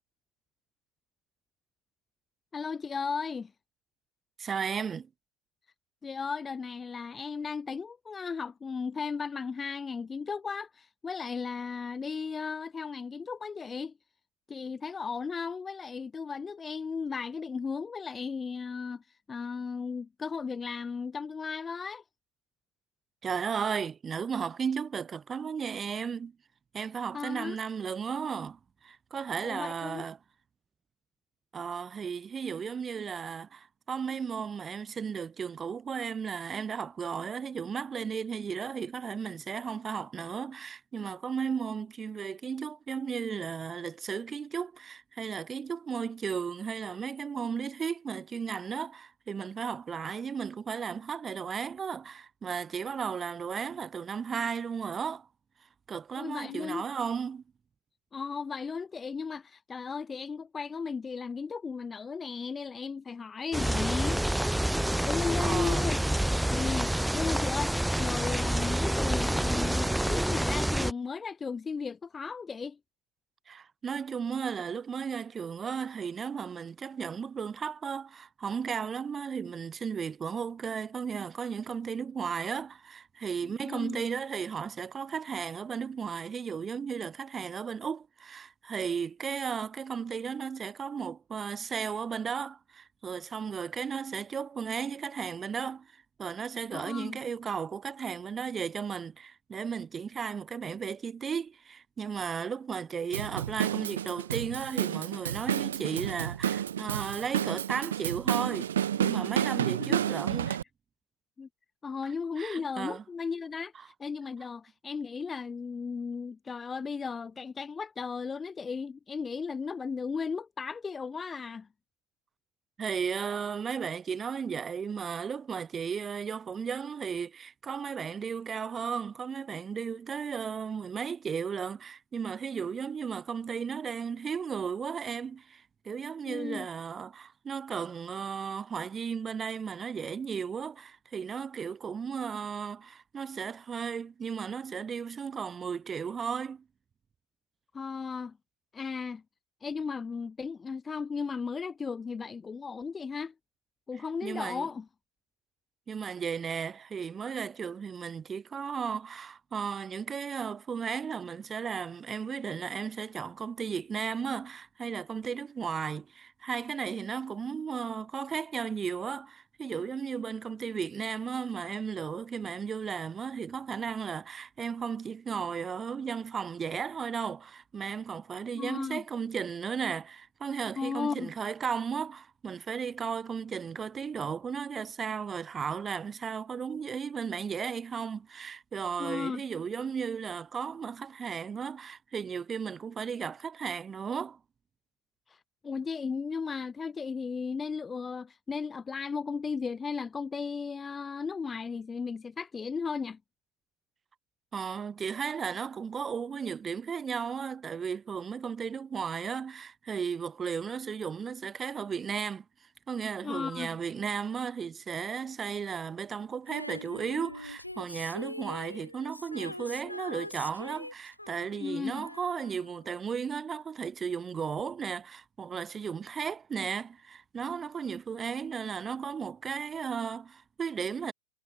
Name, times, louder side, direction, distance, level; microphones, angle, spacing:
voice 1, 2.5-3.5 6.0-13.9 14.5-19.0 19.3-22.0 27.1-27.6 29.4-30.1 56.2-56.8 58.1-64.2 65.0-66.0 66.5-72.8 83.4-84.0 96.7-97.2 109.8-110.0 110.5-110.6 111.4-111.5 111.8-113.7 114.0-121.7 136.3-136.7 147.7-148.4 148.7-149.2 149.6-153.3 153.9-154.9 178.5-179.0 180.8-181.3 189.0-189.4 195.3-203.2 213.2-213.7 221.6-222.1, left 5 dB, 15° left, 2.4 m, -35 dB
voice 2, 4.4-5.1 23.2-26.3 26.7-30.2 31.5-55.3 55.9-57.4 65.4-66.1 73.5-110.6 112.4-113.0 113.8-113.9 122.8-146.6 154.2-154.7 155.9-194.4 204.5-231.1, right 6 dB, 20° right, 5.4 m, -35 dB
sound 1, 63.5-70.9, right 1 dB, ahead, 1.8 m, -28 dB
Drum kit / Drum, 103.1-110.6, right 10 dB, 65° right, 0.4 m, -30 dB
Female singing, 216.5-223.4 224.6-224.7, left 1 dB, 85° left, 5.7 m, -43 dB
figure-of-eight pair, 90°, 0 cm